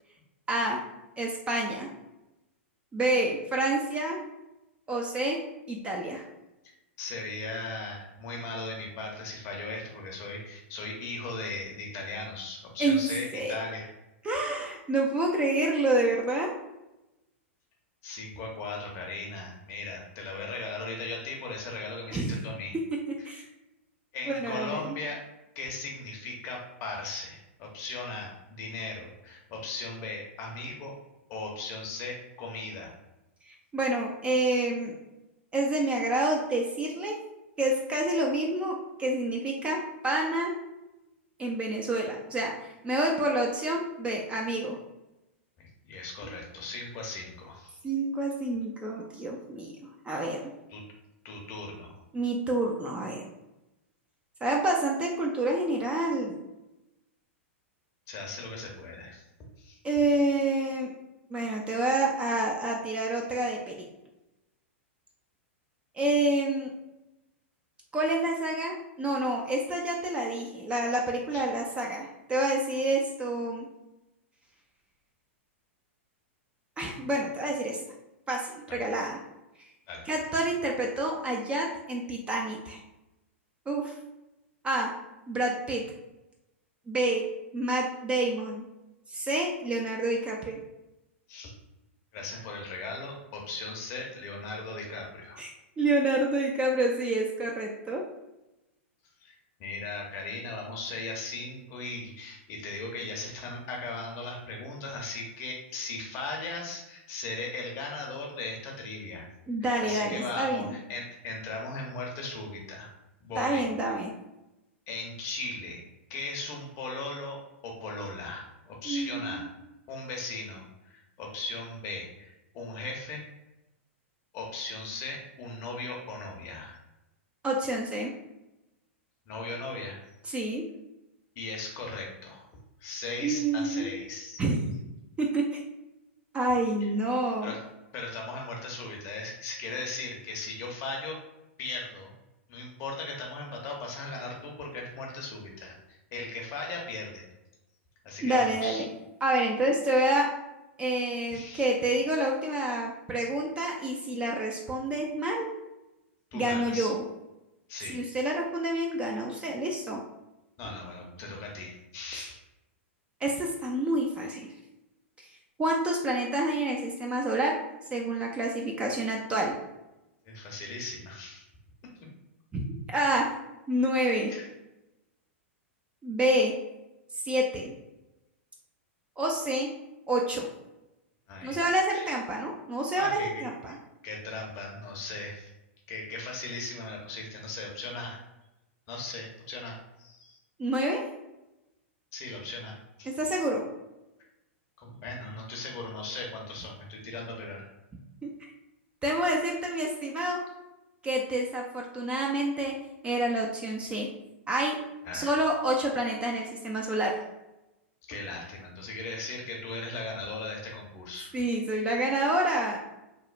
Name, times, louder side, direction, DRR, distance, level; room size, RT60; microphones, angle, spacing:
voice 1, 0.5-0.8 1.2-1.9 2.9-4.2 4.9-5.4 5.7-6.2 12.8-13.1 13.3-13.5 14.2-16.5 22.1-22.3 23.2-23.4 24.3-24.9 33.5-34.9 35.5-37.2 37.6-40.5 41.4-44.8 47.8-49.7 50.0-50.4 52.1-53.2 54.4-56.4 59.8-60.9 61.3-63.8 65.9-66.7 67.9-73.7 76.8-77.8 78.3-79.2 80.1-82.8 83.7-83.9 84.6-84.9 85.3-85.8 86.9-87.2 87.5-88.6 89.1-90.6 95.4-95.5 95.8-98.0 109.5-110.8 113.4-114.1 118.8-119.5 127.4-128.1 130.2-130.6 133.2-133.9 134.4-134.7 135.2-135.6 136.3-137.5 148.2-148.9 149.2-150.3 150.8-155.5 156.3-157.0 157.9-160.0 162.1-162.2 163.2-164.5 165.2-165.3 165.6-167.6 167.9-169.6 172.5-173.3 173.7-174.3 176.0-176.6 177.3-177.7 179.2-179.7 180.1-180.5 181.4-183.7 190.6-191.0 193.2-193.6 198.2-198.3 199.0-200.4 201.0-202.7 203.0-204.1 204.5-204.8 205.1-207.2 211.3-212.8, right 1 dB, 15° right, -1 dB, 0.4 m, -28 dB
voice 2, 6.6-13.9 18.0-22.7 23.3-23.5 24.1-25.2 25.6-30.9 31.3-32.9 45.8-47.8 50.7-50.8 51.2-52.0 58.1-59.2 59.6-59.8 71.3-71.4 78.7-78.8 79.9-80.1 91.3-91.5 92.1-95.4 99.2-109.3 109.6-112.9 113.2-113.7 114.9-115.8 116.1-117.4 117.6-119.5 119.9-123.2 124.3-126.8 129.3-130.0 131.4-132.5 132.8-134.4 136.8-136.9 137.4-137.6 137.9-141.2 141.6-142.1 142.5-147.2 148.0-148.8 151.3-151.7 156.3-156.9 157.7-158.0 160.6-162.4 170.3-171.5 174.3-174.5 181.3-181.6 181.9-182.1 182.9-183.4 184.0-185.5 185.9-188.2 188.9-190.4 192.1-193.1 194.8-197.7 205.0-205.3 208.0-211.3, left 3 dB, 40° left, 0 dB, 0.7 m, -38 dB
3.0 x 2.0 x 2.4 m, 0.96 s
hypercardioid pair, 110°, 7 cm